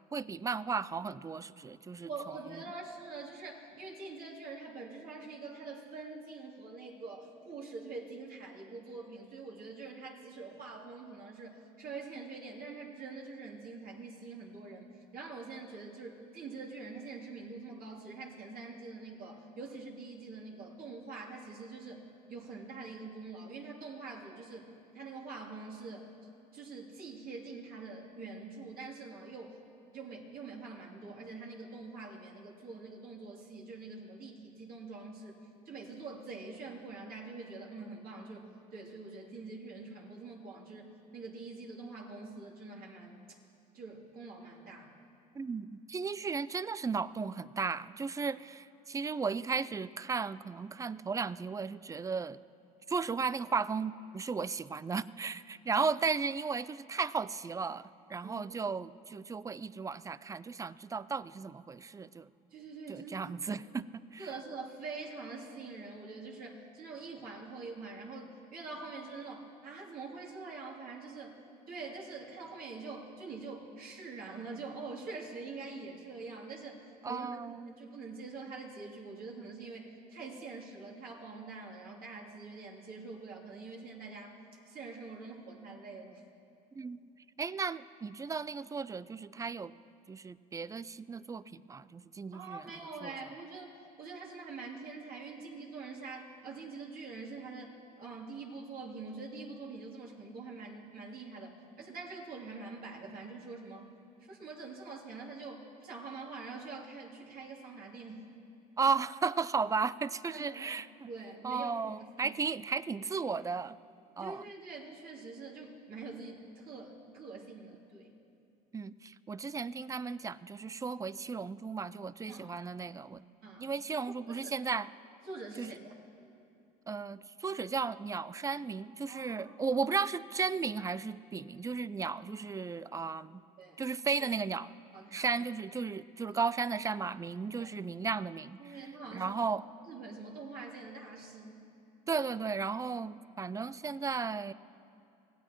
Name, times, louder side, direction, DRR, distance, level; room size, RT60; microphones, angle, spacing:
voice 1, 0.1-2.1 45.4-52.4 52.9-62.3 62.9-64.3 77.0-77.7 86.8-87.0 87.4-89.7 90.1-92.7 93.0-93.1 108.8-111.1 111.4-113.8 114.2-114.4 118.7-123.2 123.6-124.9 125.6-125.8 126.9-133.4 133.8-134.7 135.1-139.6 142.1-144.5, right 5 dB, 15° right, 18 dB, 0.4 m, -35 dB
voice 2, 2.0-22.0 22.3-26.1 26.5-29.6 29.9-35.3 35.6-43.2 43.7-44.9 58.2-58.5 62.5-63.6 64.2-71.4 71.7-76.8 77.1-77.4 77.8-84.4 84.7-86.2 92.3-93.7 94.0-103.9 104.2-108.2 110.3-111.7 112.2-112.4 114.2-118.1 122.3-122.5 123.4-123.7 124.3-124.5 125.2-125.9 129.1-129.8 133.6-133.8 134.9-135.4 136.3-136.4 137.6-137.7 138.6-139.4 139.9-141.7, right 4 dB, 50° right, -3 dB, 3.0 m, -45 dB
24.5 x 16.5 x 3.0 m, 2.7 s
supercardioid pair, 75°, 19 cm